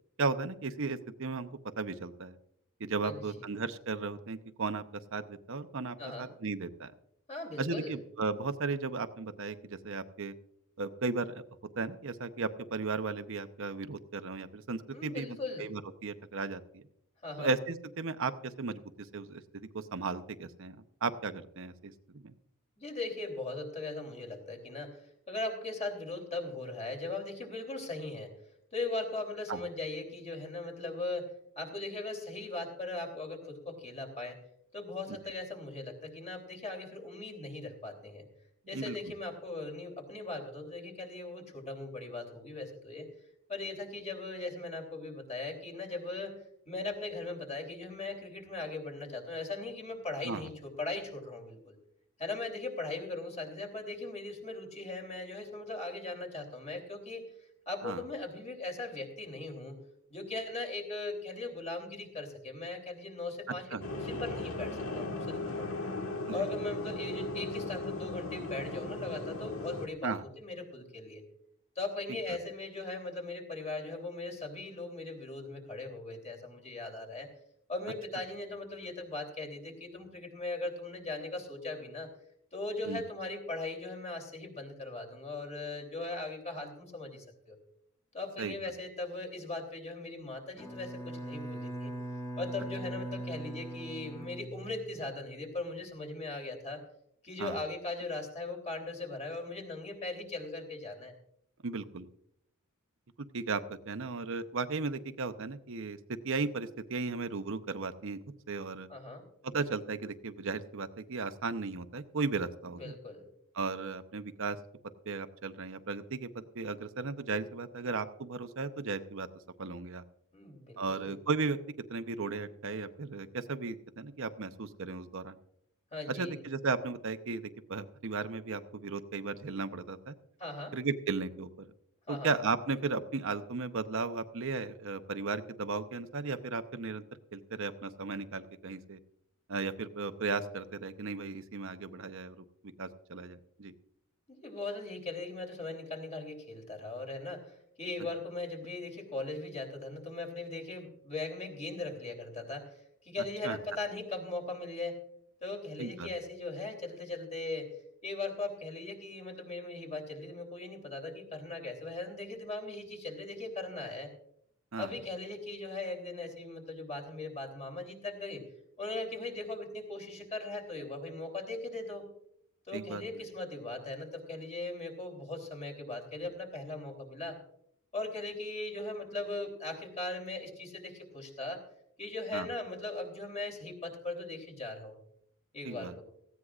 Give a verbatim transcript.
क्या होता है ना कि ऐसी स्थिति में हमको पता भी चलता है, कि जब हाँ आप जी। संघर्ष कर रहे होते हैं कि कौन आपका साथ देता है और कौन हाँ, आपका साथ हाँ। नहीं देता है। हाँ, अच्छा देखिए बिल्कुल। अ, बहुत सारे जब आपने बताया कि जैसे आपके अ, कई बार होता है ना कि ऐसा कि आपके परिवार वाले भी आपका विरोध कर रहे हों या फिर संस्कृति हुँ, भी मतलब बिल्कुल। कई बार होती है, टकरा जाती है। हाँ, तो हाँ। ऐसी स्थिति में आप कैसे मजबूती से उस स्थिति को सँभालते कैसे हैं आप? आप क्या करते हैं ऐसी स्थिति में? जी देखिए, बहुत हद तक ऐसा मुझे लगता है कि ना, अगर आपके साथ विरोध तब हो रहा है जब आप देखिए बिल्कुल सही हैं। तो एक बार को आप मतलब हाँ, समझ जाइए कि जो है ना मतलब आपको देखिए अगर सही बात पर आप अगर खुद को अकेला पाएँ, तो बहुत हद तक जी, ऐसा मुझे लगता है कि ना आप देखिए आगे फिर उम्मीद नहीं रख पाते हैं। जैसे बिल्कुल। देखिए मैं आपको अपनी अपनी बात बताऊँ तो देखिए कह लीजिए वो छोटा-मुँह बड़ी बात होगी वैसे तो ये। पर ये था कि जब जैसे मैंने आपको अभी बताया कि ना जब मैंने अपने घर में बताया कि जो है मैं क्रिकेट में आगे बढ़ना चाहता हूँ। ऐसा नहीं है कि मैं पढ़ाई हाँ, नहीं छो पढ़ाई छोड़ रहा हूँ बिल्कुल। है ना? मैं देखिए पढ़ाई भी करूँगा साथ ही साथ, पर देखिए मेरी उसमें रुचि है, मैं जो है इसमें मतलब आगे जानना चाहता हूँ। मैं क्योंकि आप बोलूँ हाँ, मैं अभी भी एक ऐसा व्यक्ति नहीं हूँ, जो क्या है ना एक कह लीजिए गुलामगिरी कर सके। मैं कह लीजिए नौ से पाँच अच्छा। एक कुर्सी पर नहीं बैठ सकता हूँ, सच बताऊँ तो। और जी, अगर मैं मतलब एक जो एक ही स्थान पर दो घंटे बैठ जाऊँ ना लगातार, तो बहुत बड़ी बात हाँ, होती है मेरे खुद के लिए। तो आप कहेंगे ठीक बात ऐसे है। में जो है मतलब मेरे परिवार जो है वो मेरे सभी लोग मेरे विरोध में खड़े हो गए थे, ऐसा मुझे याद आ रहा है। और मेरे अच्छा, पिताजी ने तो मतलब ये तक बात कह दी थी कि तुम क्रिकेट में अगर तुमने जाने का सोचा भी ना, तो जो है हुँ, तुम्हारी पढ़ाई जो है मैं आज से ही बंद करवा दूँगा, और जो है आगे का हाल तुम समझ ही सकते हो। तो आप सही कहेंगे बात वैसे है। तब इस बात पे जो है मेरी माताजी तो वैसे कुछ नहीं बोली थी। और तब जो है अच्छा, ना मतलब कह लीजिए कि मेरी उम्र इतनी ज़्यादा नहीं थी, पर मुझे समझ में आ गया था कि जो हाँ, आगे का जो रास्ता है वो काँटों से भरा है और मुझे नंगे पैर ही चल कर के जाना है। बिल्कुल। बिल्कुल ठीक है आपका कहना और वाक़ई में देखिए क्या होता है ना कि स्थितियाँ ही परिस्थितियाँ ही हमें रूबरू करवाती हैं खुद से और हाँ, हाँ। पता चलता है कि देखिए ज़ाहिर-सी बात है कि आसान नहीं होता है, कोई भी रास्ता हो गया। बिल्कुल। और अपने विकास के पथ पे आप चल रहे हैं या प्रगति के पथ पे अग्रसर हैं, तो ज़ाहिर-सी बात है अगर आपको भरोसा है, तो ज़ाहिर-सी बात है सफल होंगे आप। हुँ, और बिल्कुल। कोई भी व्यक्ति कितने भी रोड़े अटकाए या फिर कैसा भी कहते हैं ना कि आप महसूस करें उस दौरान। हाँ अच्छा जी। देखिए, जैसे आपने बताया कि देखिए प परिवार में भी आपको विरोध कई बार झेलना पड़ता था, हाँ, हाँ। क्रिकेट खेलने के ऊपर। तो हाँ, क्या हाँ। आपने फिर अपनी आदतों में बदलाव आप ले आए अ, परिवार के दबाव के अनुसार या फिर आप फिर निरंतर खेलते रहे अपना समय निकाल के कहीं से? अ, या फिर प प्रयास करते रहे कि नहीं भई इसी में आगे बढ़ा जाए और विकास चला जाए? जी, जी, बहुत ज़्यादा यही कह रहे थे कि मैं तो समय निकाल-निकाल के खेलता रहा, और है ना कि एक बार को अच्छा, मैं जब भी देखिए कॉलेज भी जाता था ना, तो मैं अपने भी देखिए बैग में गेंद रख लिया करता था कि कह लीजिए है अच्छा, ना पता नहीं कब मौका मिल जाए। तो कह ठीक लीजिए कि बात है। ऐसे ही जो है चलते-चलते एक बार को आप कह लीजिए कि मतलब मेरे में यही बात चल रही थी, मेरे को ये नहीं पता था कि करना कैसे है? ना देखिए दिमाग में यही चीज़ चल रही है, देखिए करना है। अभी हाँ, कह लीजिए कि जो है एक दिन ऐसी मतलब जो बात है मेरे बात मामा जी तक गई। उन्होंने कहा कि भाई देखो अब इतनी कोशिश कर रहा है तो एक बार भाई मौका दे के दे दो। तो ठीक कह बात लीजिए है। किस्मत की बात है ना, तब कह लीजिए मेरे को बहुत समय के बाद कह लीजिए अपना पहला मौका मिला। और कह लीजिए कि जो है मतलब आखिरकार मैं इस चीज़ से देखिए खुश था कि जो है हाँ, ना मतलब अब जो मैं सही पथ पर तो देखिए जा रहा हूँ, एक ठीक बार बात को। है।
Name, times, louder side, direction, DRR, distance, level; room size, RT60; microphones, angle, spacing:
voice 1, 0.2-1.5 1.8-2.4 2.8-6.9 7.6-10.3 10.8-11.4 11.8-16.8 17.4-22.3 29.5-29.6 38.7-39.0 50.2-50.4 57.8-58.0 63.7-63.8 66.3-66.4 70.0-70.2 82.9-83.0 88.4-88.5 97.4-97.6 101.6-102.1 103.3-106.0 106.2-108.2 108.5-108.9 109.4-112.9 113.6-114.6 115.0-119.3 119.6-120.0 120.8-121.6 121.9-125.4 126.1-130.1 130.7-131.7 132.1-137.0 137.3-139.0 139.5-142.4 142.8-143.7 153.4-153.6 155.8-156.1 164.7-164.9 172.7-173.0 182.3-182.5 185.6-185.9, right 4 dB, 65° right, 10 dB, 0.8 m, -35 dB
voice 2, 7.3-7.9 14.9-15.7 17.2-17.5 22.8-28.3 28.7-34.4 34.7-38.2 38.7-43.1 43.5-46.3 46.7-51.7 52.2-57.3 57.6-59.8 60.1-65.9 66.3-71.2 71.7-77.3 77.7-82.1 82.5-87.6 88.1-91.9 92.4-96.8 97.2-101.1 108.9-109.2 112.8-113.3 120.3-121.1 125.9-126.4 130.4-130.7 132.1-132.3 144.3-155.0 155.4-164.1 164.8-168.4 168.8-172.0 172.7-177.4 177.9-181.6 182.0-185.0 185.5-186.0, left 2 dB, 35° left, 3 dB, 3.3 m, -39 dB
sound 1, 63.8-69.9, left 2 dB, 75° left, 1.7 m, -37 dB
Bowed string instrument, 90.6-95.3, right 1 dB, 15° left, 1.6 m, -41 dB
17.5 x 15.5 x 2.5 m, 0.73 s
head